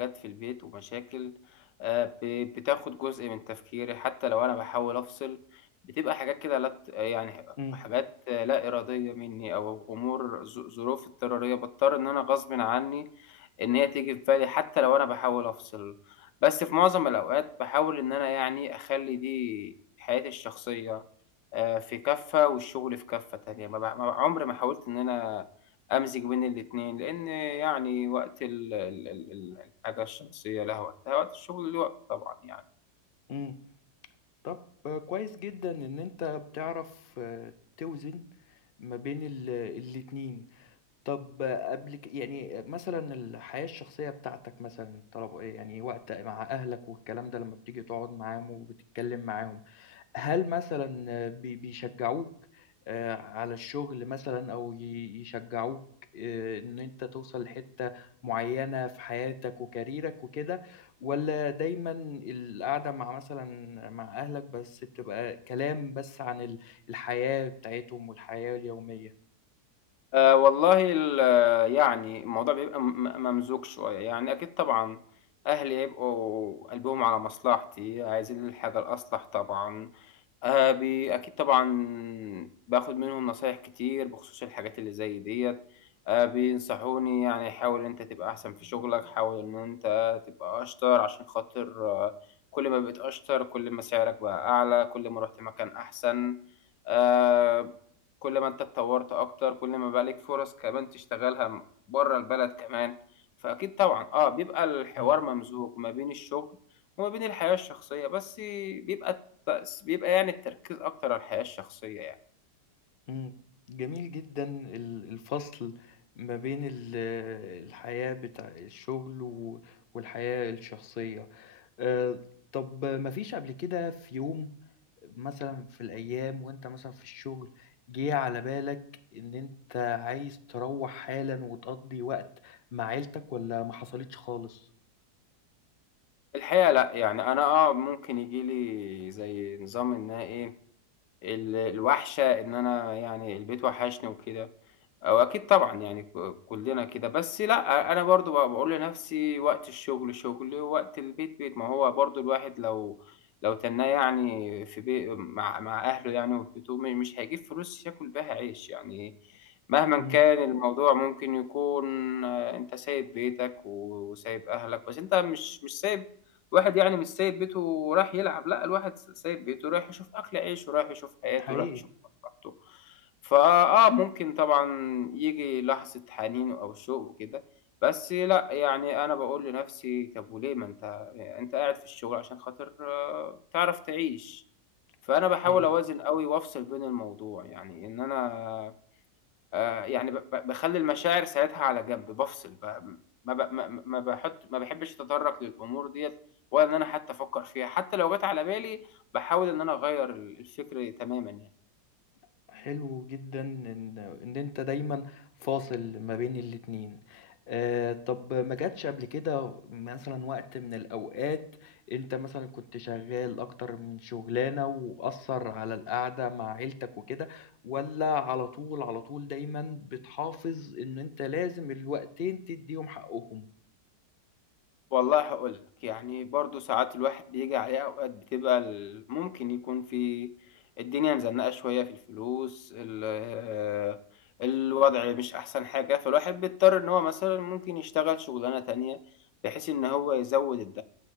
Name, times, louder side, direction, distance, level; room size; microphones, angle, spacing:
voice 1, 0.0-1.3 1.8-5.4 6.0-15.9 16.4-21.0 21.5-25.5 25.9-32.6 70.1-75.0 75.4-79.9 80.4-85.6 86.1-92.1 92.5-96.4 96.9-97.7 98.2-101.6 101.9-102.9 103.4-106.5 107.0-109.2 109.5-112.2 136.3-140.5 141.2-144.5 145.0-153.0 153.4-159.1 159.7-166.0 166.5-168.9 169.2-171.7 172.4-172.5 173.2-177.4 177.8-184.4 185.1-188.7 189.5-193.0 193.3-196.1 196.5-198.8 199.1-201.4 224.9-230.3 230.8-234.0 234.4-239.0 239.4-240.8, left 11 dB, 90° left, 1.3 m, -28 dB
voice 2, 34.4-37.5 37.8-38.2 38.8-40.7 41.1-55.8 56.1-69.1 105.0-105.1 113.1-113.3 113.7-122.2 122.5-124.5 125.0-128.8 129.1-134.6 160.0-160.2 171.4-171.8 185.4-185.7 202.5-223.5, left 8 dB, 60° left, 0.5 m, -35 dB
12.0 x 4.7 x 7.9 m
omnidirectional pair, 1.9 m